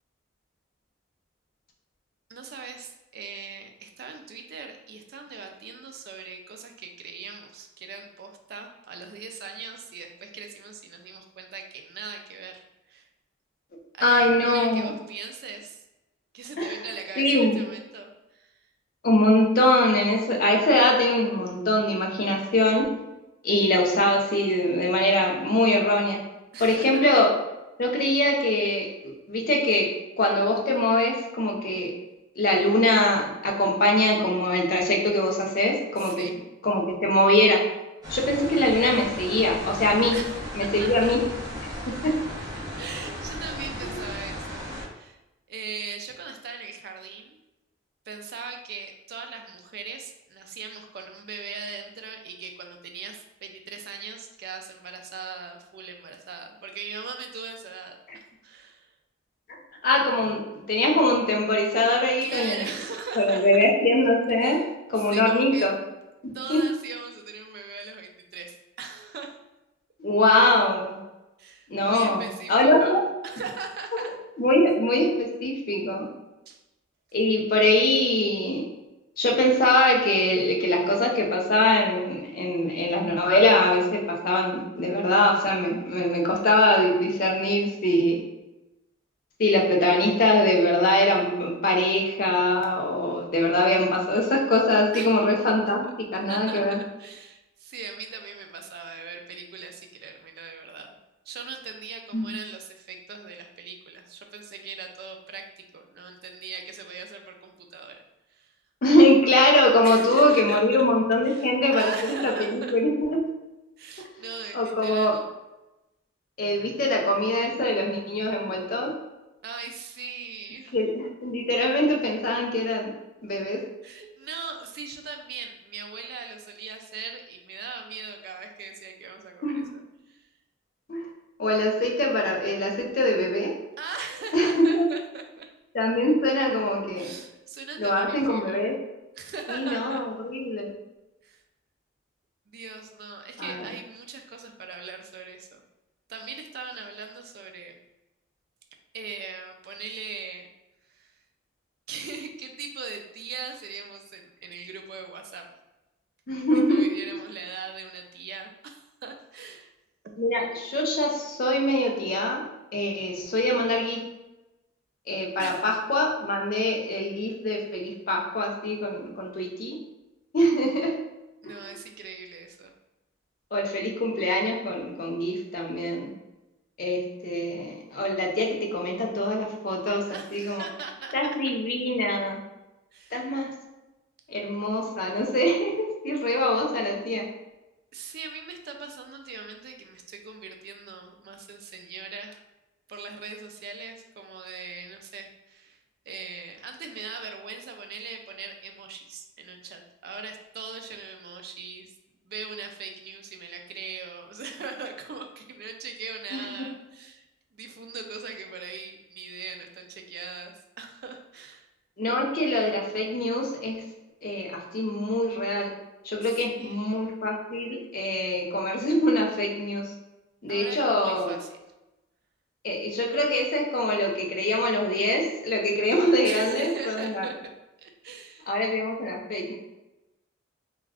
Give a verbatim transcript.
No sabes, eh, estaba en Twitter y estaban debatiendo sobre cosas que creíamos que eran posta a los diez años y después crecimos y nos dimos cuenta que nada que ver. ¿Hay Ay, alguna que vos no, pienses que se te venga a la cabeza en este sí, momento? un montón. En ese- a esa edad tengo un montón de imaginación y la usaba así de, de manera muy errónea. Por ejemplo, yo creía que, viste que cuando vos te mueves, como que la luna acompaña como el trayecto que vos haces, como que, Sí. como que se moviera. Yo pensé que la luna me seguía, o sea, a mí, me seguía a mí. Yo también pensaba eso. Eh, yo cuando estaba en el jardín pensaba que todas las mujeres nacíamos con un bebé adentro y que cuando tenías veintitrés años quedabas embarazada, full embarazada. Porque mi mamá me tuvo a esa edad. Ah, como un- tenías como un temporizador ahí con Claro. el, con el bebé haciéndose, como un Sí, como hornito. que todas íbamos a tener un bebé a los veintitrés. Wow, Muy no, ahora específico. muy, muy específico. Y por ahí yo pensaba que, que las cosas que pasaban en, en las novelas a veces pasaban de verdad, o sea, me, me, me costaba di- discernir si, si los protagonistas de verdad eran pareja o de verdad habían pasado esas cosas así como re fantásticas, nada que ver. Sí, a mí también me pasaba de ver películas y creérmelo de verdad. Yo no entendía cómo eran los efectos de las películas. Yo pensé que era todo práctico, no entendía que se podía hacer por computadora. Claro, como tuvo que morir un montón de gente para hacer esta película. No, es O como, literal. eh, ¿viste la comida esa de los niños envueltos? Ay, sí. Que literalmente pensaban que eran bebés. No, sí, yo también. Mi abuela lo solía hacer y me daba miedo cada vez que decía que íbamos a comer eso. O el aceite para, el aceite de bebé, también suena como que Suena lo hacen con terrorífico. bebés. Sí, no, horrible. Dios, no. Es que Ay, hay muchas cosas para hablar sobre eso. También estaban hablando sobre, eh, ponele, ¿qué, qué tipo de tía seríamos en, en el grupo de WhatsApp? Si tuviéramos la edad de una tía. mira, yo ya soy medio tía, eh, soy de mandar GIF. Eh, para Pascua mandé el GIF de Feliz Pascua así con, con Tweety. No, es increíble eso. O el feliz cumpleaños con, con GIF también. Este, o la tía que te comenta todas las fotos así como, estás divina, estás más hermosa, no sé, sí, re babosa la tía. Sí, a mí me está pasando últimamente que me estoy convirtiendo más en señora por las redes sociales, como de, no sé, eh, antes me daba vergüenza ponerle poner emojis en un chat, ahora es todo lleno de emojis, veo una fake news y me la creo, o sea, como que no chequeo nada, difundo cosas que por ahí ni idea, no están chequeadas. No, es que lo de las fake news es eh, así muy real. Yo creo que es muy Sí, fácil eh, comerse una fake news. De ahora es muy hecho, fácil. Eh, yo creo que eso es como lo que creíamos a los diez, lo que creíamos de grandes, son la- ahora creemos en la fake.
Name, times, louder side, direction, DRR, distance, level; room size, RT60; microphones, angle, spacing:
voice 1, 2.3-12.6 12.9-13.1 13.9-15.8 16.3-18.6 26.5-27.1 36.0-36.3 40.1-41.1 41.8-41.9 42.8-45.2 45.5-47.4 48.1-58.9 62.2-63.5 65.1-65.7 66.3-69.3 71.4-72.5 72.8-73.0 73.2-74.1 76.5-76.6 94.9-95.1 96.3-101.0 101.3-108.0 108.3-108.5 109.8-110.8 111.3-112.7 113.8-115.3 119.4-120.8 123.8-129.6 130.1-130.2 133.8-135.5 137.0-138.6 139.2-140.0 141.2-141.4 142.5-145.6 146.1-147.8 148.9-150.5 150.9-151.1 151.9-155.5 156.7-159.7 160.0-160.1 165.4-165.7 171.4-172.7 180.1-181.3 182.9-183.2 187.9-192.4 192.9-195.8 196.1-201.9 202.3-207.3 207.5-211.7 216.5-217.1 220.5-221.5 226.2-227.4 227.8-228.5, right 5 dB, 55° right, 4 dB, 0.3 m, -39 dB
voice 2, 14.0-14.9 16.6-16.8 17.2-17.6 19.0-22.9 23.4-26.2 26.6-27.3 27.8-29.9 30.2-31.9 32.4-36.3 36.6-37.6 38.1-40.2 40.5-41.2 41.9-42.2 43.9-44.0 59.5-62.7 63.2-64.6 64.9-65.7 66.2-66.7 70.0-71.0 71.7-73.1 74.0-74.1 74.4-76.1 77.1-78.6 79.2-88.2 89.4-96.8 102.1-102.3 108.8-113.2 114.5-115.2 116.4-118.9 120.7-122.9 123.2-123.6 129.4-129.7 130.9-131.1 131.4-133.6 134.3-134.9 135.7-137.2 137.8-138.8 139.5-140.7 143.4-143.7 156.3-157.2 160.2-164.0 165.1-169.8 170.3-171.0 171.4-171.7 173.5-176.1 176.8-180.7 181.1-182.4 183.1-183.5 184.3-187.3 206.3-206.7 212.0-213.8 214.2-215.7 216.0-219.9 220.4-221.4 222.6-227.3 228.5-229.5, left 1 dB, 45° left, 1 dB, 0.5 m, -23 dB
sound 1, 38.0-44.8, equal, 20° right, 0.6 m, -36 dB
2.3 x 2.3 x 3.3 m, 0.97 s
head